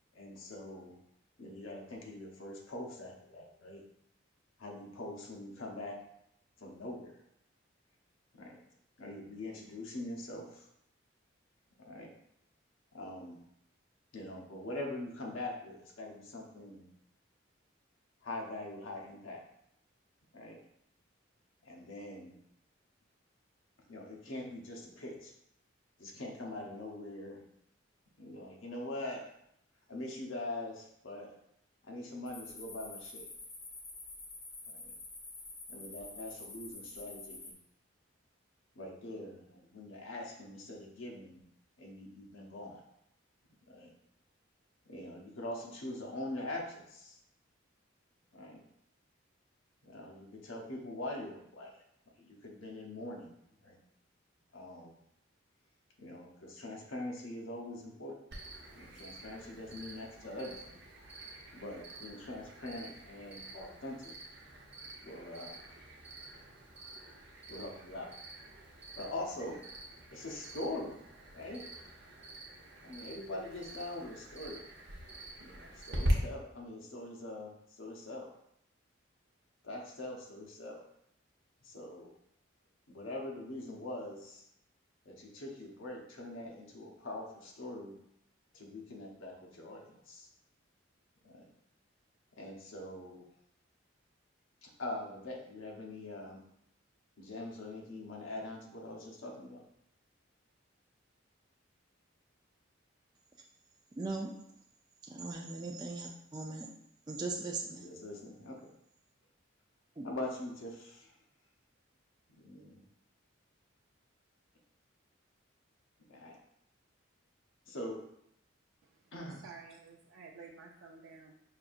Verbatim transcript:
And so, you know, you got to think of your first post after that, right? How do you post when you come back from nowhere, right? Are you be introducing yourself, all right? Um, you know, but whatever you come back with, it's got to be something high value, high impact, right? And then, you know, it can't be just a pitch. This can't come out of nowhere. And you're like, you know what? I miss you guys, but I need some money to go buy my shit. Right? I mean, that, that's a losing strategy right there. When you're asking instead of giving, and you, you've been gone. Right? You know, you could also choose to own your absence. Right? You know, you could tell people why you were away. Like you could have been in mourning. Right? Um, you know, because transparency is always important. Transparency doesn't mean that's to others, but being transparent and authentic will, uh, will help you out. But also, it's a story, right? I mean, everybody gets down with a story. You know, stories tell. I mean, stories, uh, stories sell. Facts tell, stories sell. So, whatever the reason was that you took your break, turn that into a powerful story to reconnect back with your audience, right? And so, uh, Vet, you have any um, gems or anything you want to add on to what I was just talking about? No, I don't have anything at the moment. I'm just listening. Just listening, okay. How about you, Tiff? So, sorry, I, was, I had laid my phone down.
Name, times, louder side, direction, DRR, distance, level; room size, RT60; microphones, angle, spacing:
voice 1, 0.1-1.0 1.4-3.8 4.6-6.0 6.6-7.1 8.3-8.6 9.0-10.6 11.8-12.1 12.9-13.4 14.1-16.8 18.2-19.4 20.3-20.6 21.6-22.3 23.9-25.3 26.0-27.4 28.2-29.2 29.9-31.3 31.9-33.3 34.8-34.9 35.7-37.5 38.8-41.4 41.8-42.8 43.7-43.9 44.9-47.2 48.3-48.6 49.8-51.7 52.2-53.3 53.6-53.8 54.5-54.9 56.0-58.1 58.7-60.8 61.5-64.1 65.0-65.6 67.5-68.1 68.9-69.6 70.1-71.0 71.3-71.6 72.8-74.6 75.4-77.5 77.8-78.3 79.6-80.8 81.6-82.1 82.9-84.5 85.1-87.9 88.5-90.3 91.2-91.3 92.4-93.3 94.6-96.4 97.2-99.6 107.7-108.7 110.0-111.1 112.4-112.8 116.1-116.4 117.7-118.0 119.1-119.4, left 1 dB, 75° left, -1 dB, 0.9 m, -43 dB
sound 1, 32.3-37.5, left 2 dB, 45° left, 1.3 m, -48 dB
Cricket, 58.3-76.1, right 1 dB, 55° right, 0.8 m, -46 dB
voice 2, 104.0-104.3 105.1-106.7 107.1-107.9 110.0-110.1, right 3 dB, 20° right, 0 dB, 0.3 m, -39 dB
voice 3, 118.8-121.3, right 4 dB, 90° right, -2 dB, 0.4 m, -53 dB
5.4 x 2.6 x 2.5 m, 0.73 s
head